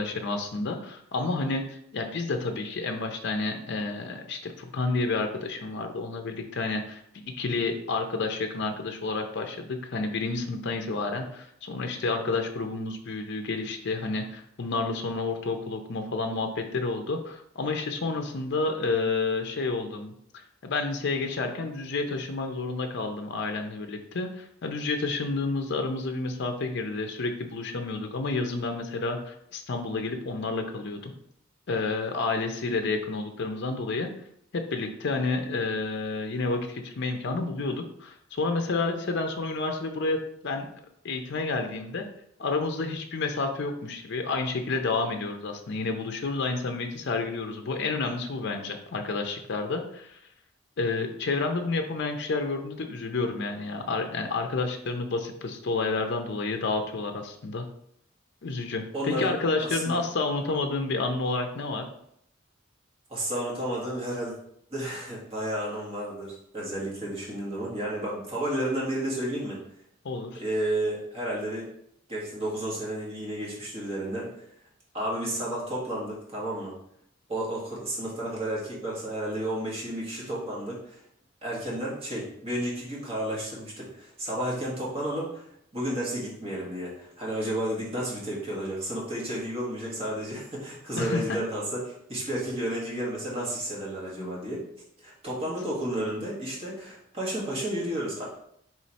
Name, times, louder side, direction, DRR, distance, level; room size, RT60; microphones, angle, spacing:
voice 1, 0.0-7.0 7.4-20.1 20.6-31.1 31.7-34.1 34.5-40.7 41.0-42.1 42.4-50.2 50.8-57.7 58.4-61.9 70.0-70.4 90.9-91.4 94.2-94.3, left 3 dB, 60° left, 5 dB, 0.5 m, -30 dB
voice 2, 58.9-59.3 59.6-60.0 63.1-64.3 64.7-69.6 70.3-71.7 72.1-74.3 74.9-76.8 77.3-81.0 81.4-85.4 85.7-94.6 95.0-98.2, right 1 dB, 30° right, -5 dB, 1.5 m, -32 dB
3.8 x 3.1 x 4.1 m, 0.72 s
head